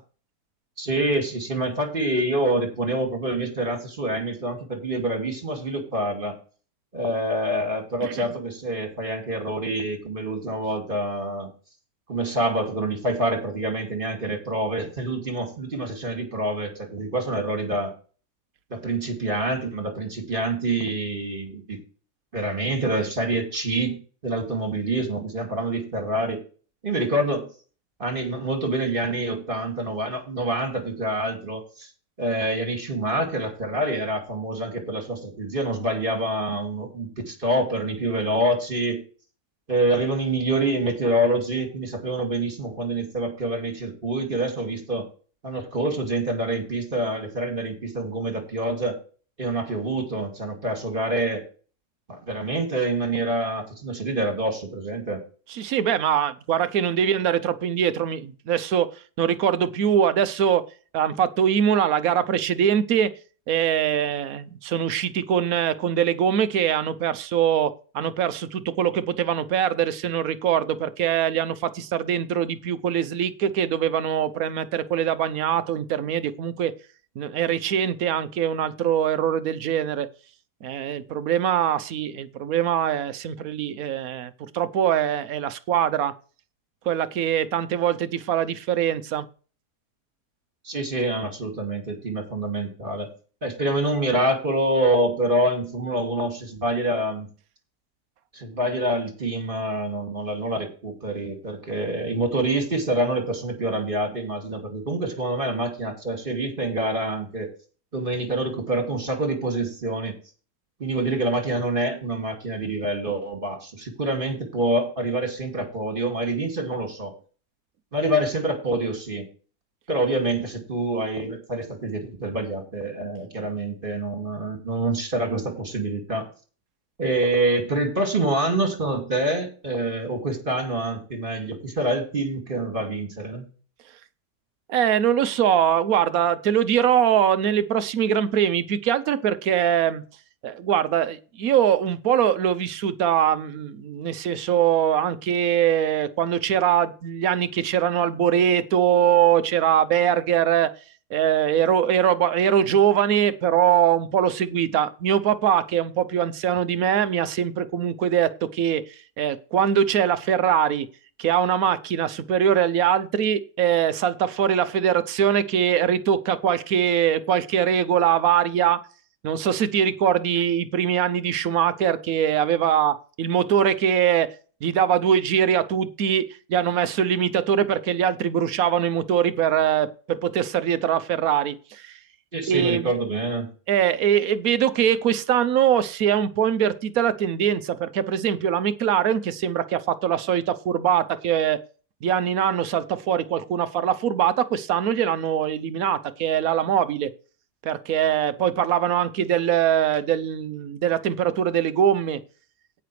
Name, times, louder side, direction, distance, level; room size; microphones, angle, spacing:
voice 1, 0.8-6.4 6.9-11.5 12.1-17.9 18.7-21.8 22.3-24.0 24.2-26.4 26.8-27.5 28.0-31.9 32.2-39.0 39.7-45.1 45.4-48.9 49.4-51.4 52.1-55.2 90.6-93.1 93.4-97.3 98.3-107.5 107.9-110.2 110.8-117.1 117.9-119.3 119.9-126.3 127.0-133.5 182.3-183.5, right 1 dB, 30° right, 2.7 m, -26 dB
voice 2, 55.5-58.9 59.2-60.6 60.9-63.1 63.5-76.7 77.2-80.1 80.6-86.1 86.9-89.3 134.7-140.0 140.4-150.7 151.1-158.8 159.2-160.9 161.2-168.8 169.2-174.3 174.6-176.2 176.5-181.9 182.5-182.9 183.7-191.6 192.0-197.1 197.6-202.2, right 9 dB, 65° right, 1.2 m, -22 dB
17.5 x 5.9 x 3.3 m
omnidirectional pair, 1.7 m